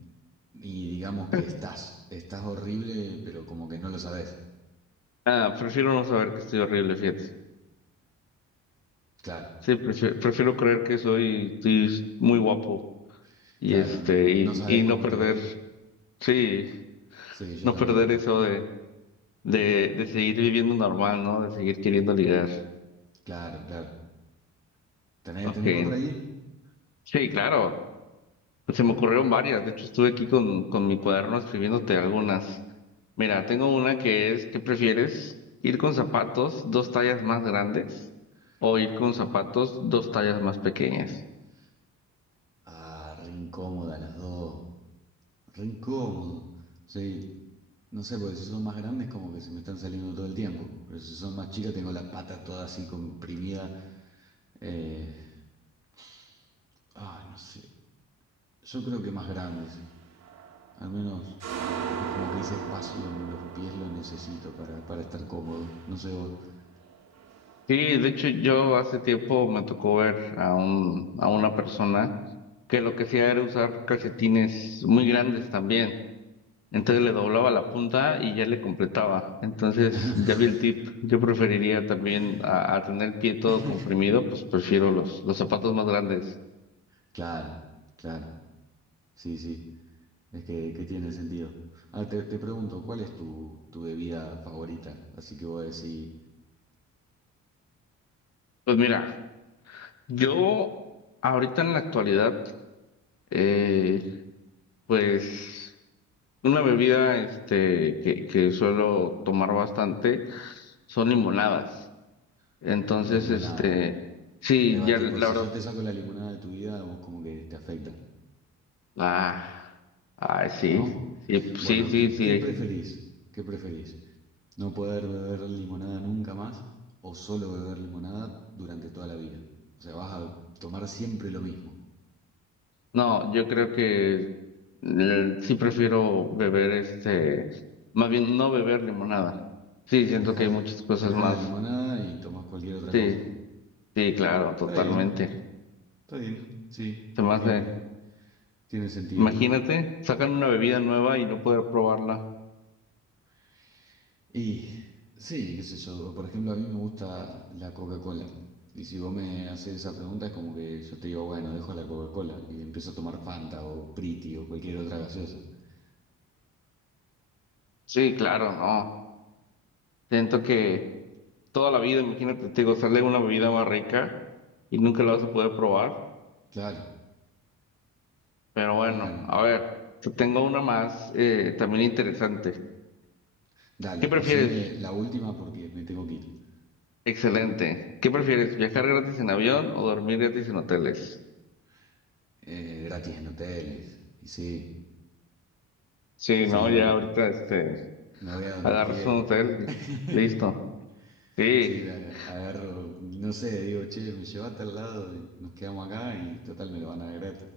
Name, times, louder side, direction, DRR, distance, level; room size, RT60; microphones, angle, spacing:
voice 1, 0.5-4.3 9.2-9.5 13.2-15.5 17.3-18.0 23.3-23.9 25.2-26.2 38.3-38.6 41.5-41.7 42.6-44.6 45.5-46.4 46.9-47.3 47.9-54.3 54.6-55.4 56.0-56.5 56.9-57.7 58.6-59.8 60.8-61.3 62.0-66.5 79.9-80.7 82.1-82.5 83.5-83.8 84.6-84.8 86.9-87.5 88.0-88.3 89.2-89.6 90.3-96.1 113.0-113.7 114.7-118.0 120.7-121.0 121.3-123.0 123.3-123.9 124.6-126.6 127.0-129.4 129.8-130.3 130.6-131.7 140.1-140.6 141.0-143.3 144.6-145.1 146.1-147.0 147.4-147.7 148.1-148.4 148.7-149.3 153.3-154.0 154.3-154.9 155.2-158.3 158.7-165.4 176.5-176.9 178.9-179.2 183.6-186.2 191.7-191.9 192.5-194.7 196.4-196.9 198.2-199.2 199.7-200.2 201.0-207.4, right 2 dB, 10° right, -1 dB, 3.4 m, -36 dB
voice 2, 5.3-7.1 9.7-12.8 13.6-15.5 16.2-16.7 17.1-17.4 17.6-18.6 19.4-22.6 25.4-25.9 27.1-27.7 28.7-32.6 33.2-35.3 35.6-38.0 38.6-41.2 67.7-72.1 72.7-75.9 76.7-80.7 81.0-86.3 98.7-99.2 99.7-100.7 101.2-102.3 103.3-104.0 104.9-105.7 106.4-111.7 112.6-113.9 114.4-115.4 119.0-119.7 120.2-120.9 121.3-122.4 132.9-134.3 134.8-137.4 137.9-139.3 139.9-140.6 140.9-141.4 142.9-143.2 144.0-145.1 147.2-147.6 149.2-152.2 167.9-168.9 170.1-170.8 171.5-174.1 174.7-175.9 178.6-179.6 180.0-182.6 184.0-184.5 187.1-191.2 196.2-197.8 198.3-198.4 198.6-199.7 200.1-200.5 201.4-201.7 202.2-202.3, left 7 dB, 55° left, 7 dB, 2.2 m, -24 dB
sound 1, 59.3-59.7 60.2-60.8 61.1-66.6 66.8-68.0, right 7 dB, 60° right, 2.8 m, -38 dB
22.0 x 19.0 x 6.3 m, 1.0 s
cardioid pair, 90°, 30 cm